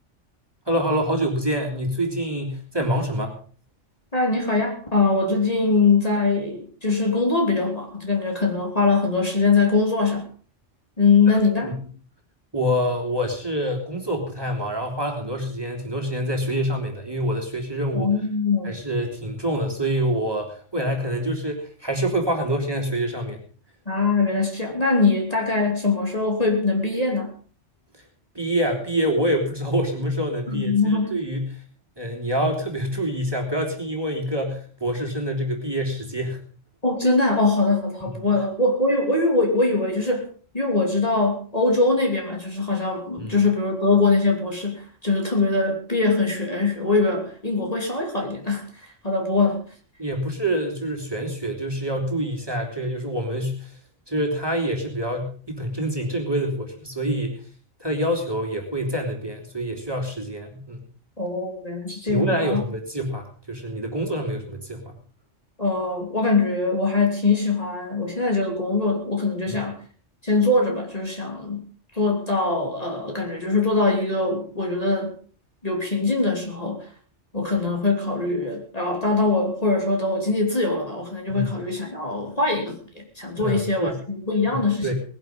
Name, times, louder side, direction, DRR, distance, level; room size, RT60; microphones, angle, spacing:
voice 1, 0.7-3.4 11.6-11.8 12.5-18.1 18.6-23.4 28.4-31.6 32.0-36.4 38.0-38.2 43.2-43.4 50.0-53.8 54.1-57.4 57.8-60.9 62.1-64.9 69.5-69.6 81.3-81.6 83.4-84.0 84.5-84.9, equal, 20° right, 0 dB, 3.6 m, -26 dB
voice 2, 4.1-10.3 11.0-11.7 17.9-18.7 23.9-27.3 30.5-31.2 36.8-40.3 40.5-49.6 61.2-62.6 65.6-69.7 70.2-71.6 71.9-75.1 75.6-76.9 77.3-84.9, left 3 dB, 30° left, 1 dB, 3.1 m, -22 dB
20.0 x 11.0 x 5.3 m, 0.42 s
omnidirectional pair, 1.3 m